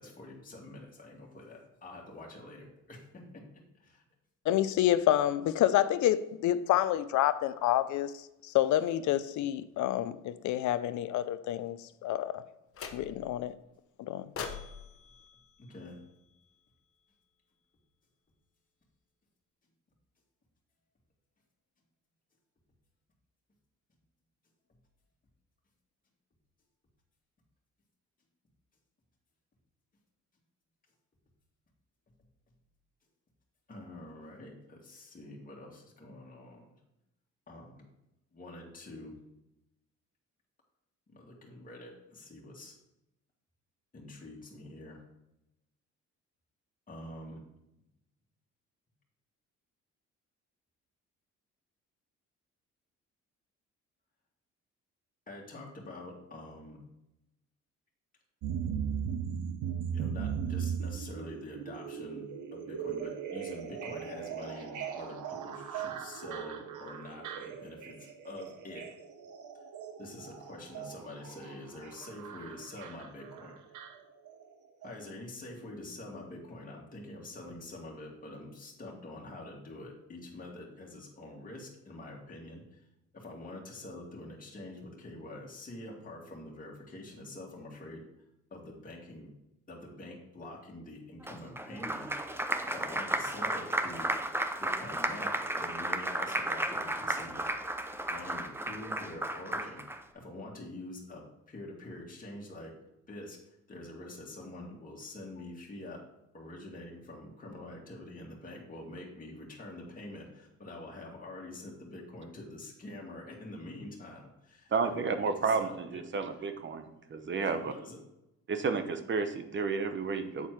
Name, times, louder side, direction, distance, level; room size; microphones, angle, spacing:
voice 1, 0.0-4.0 15.6-16.0 33.7-36.7 37.5-37.9 38.3-39.2 41.1-42.8 43.9-45.0 46.9-47.4 55.3-56.8 59.9-68.9 70.0-73.8 74.8-82.9 83.1-88.0 88.5-89.3 89.7-92.3 92.7-94.2 94.6-97.5 98.1-102.7 103.1-103.4 103.7-106.0 106.3-116.5 117.4-118.0, left 1 dB, 30° left, 2.0 m, -46 dB
voice 2, 4.5-12.4 12.9-13.5 14.0-14.3, left 12 dB, 75° left, 0.5 m, -28 dB
sound 1, 12.7-13.4 14.4-16.6, left 6 dB, 50° left, 0.9 m, -44 dB
sound 2, 58.4-74.5 74.8-74.9, right 7 dB, 80° right, 0.8 m, -38 dB
Applause, 91.3-100.0, right 1 dB, 10° right, 0.7 m, -33 dB
voice 3, 114.7-117.7 118.5-120.5, right 5 dB, 40° right, 0.9 m, -31 dB
8.3 x 4.3 x 4.7 m
cardioid pair, 90°, 30 cm